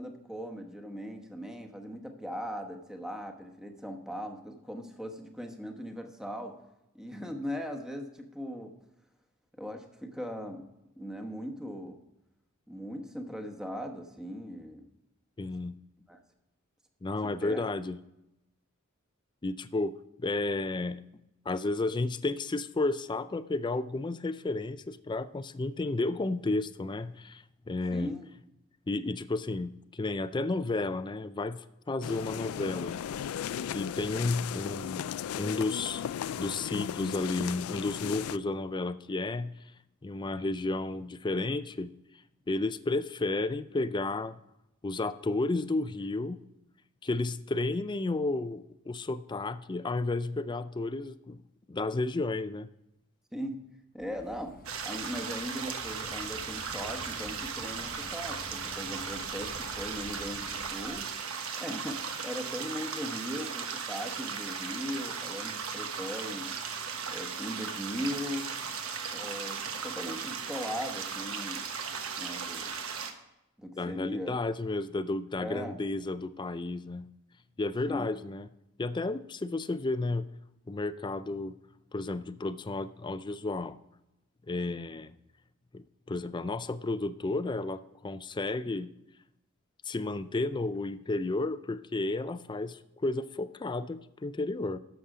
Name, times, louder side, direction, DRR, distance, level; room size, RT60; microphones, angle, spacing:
voice 1, 0.0-6.6 6.9-8.7 9.6-10.7 11.0-12.0 12.7-14.9 16.1-16.2 17.4-17.7 27.9-28.3 53.3-53.6 53.9-54.6 54.8-61.1 61.5-66.5 67.1-68.5 69.1-71.7 72.1-72.7 73.6-74.4 75.4-75.8 77.8-78.1, equal, 5° right, 4 dB, 1.1 m, -39 dB
voice 2, 15.4-15.8 17.0-18.0 19.4-19.9 20.2-21.1 21.5-28.1 28.9-33.0 33.6-36.0 36.4-39.5 40.0-41.9 42.5-44.4 44.8-46.4 47.0-51.4 51.7-52.7 73.8-77.1 77.6-78.5 78.8-80.3 80.7-81.5 81.9-83.8 84.5-85.1 85.7-88.9 89.8-94.8, left 2 dB, 20° left, 14 dB, 0.4 m, -32 dB
sound 1, 32.0-38.4, left 9 dB, 90° left, 0.3 m, -36 dB
tram in curves (old surface car), 54.0-61.1, left 2 dB, 45° left, 0.8 m, -49 dB
sound 2, 54.7-73.1, right 6 dB, 80° right, 1.2 m, -37 dB
11.5 x 7.1 x 4.9 m, 0.88 s
head